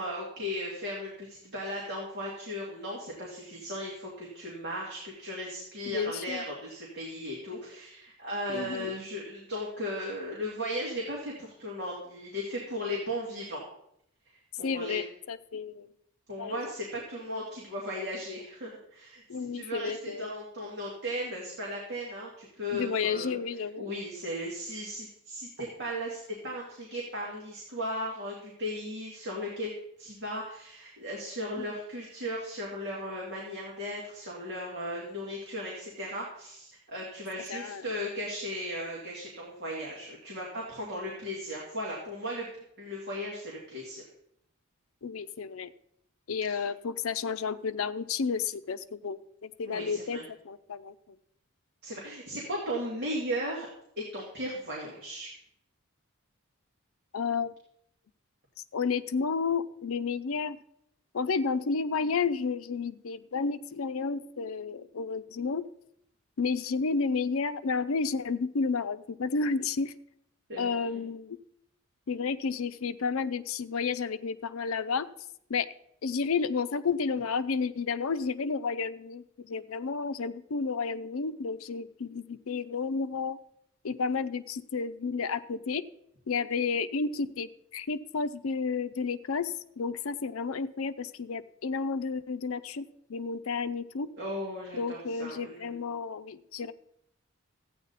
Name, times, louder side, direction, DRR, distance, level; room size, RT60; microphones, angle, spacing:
voice 1, 0.0-13.6 14.6-15.0 16.3-19.2 19.5-23.4 23.8-29.7 30.0-42.5 42.8-44.1 46.4-46.6 49.6-50.2 51.8-53.7 54.0-55.3 70.5-71.0 94.2-95.8, equal, 50° right, -4 dB, 2.5 m, -36 dB
voice 2, 5.9-6.4 8.5-8.9 14.6-15.9 16.4-16.6 19.3-20.3 22.7-23.9 31.6-31.7 37.5-37.9 45.0-45.7 46.3-50.9 57.1-57.5 58.7-60.6 61.1-65.7 66.4-69.9 70.6-71.4 72.1-75.1 75.5-75.7 76.0-83.4 83.8-85.9 86.3-94.1 94.7-96.7, left 5 dB, 75° left, 13 dB, 0.5 m, -31 dB
14.0 x 9.3 x 4.1 m, 0.74 s
head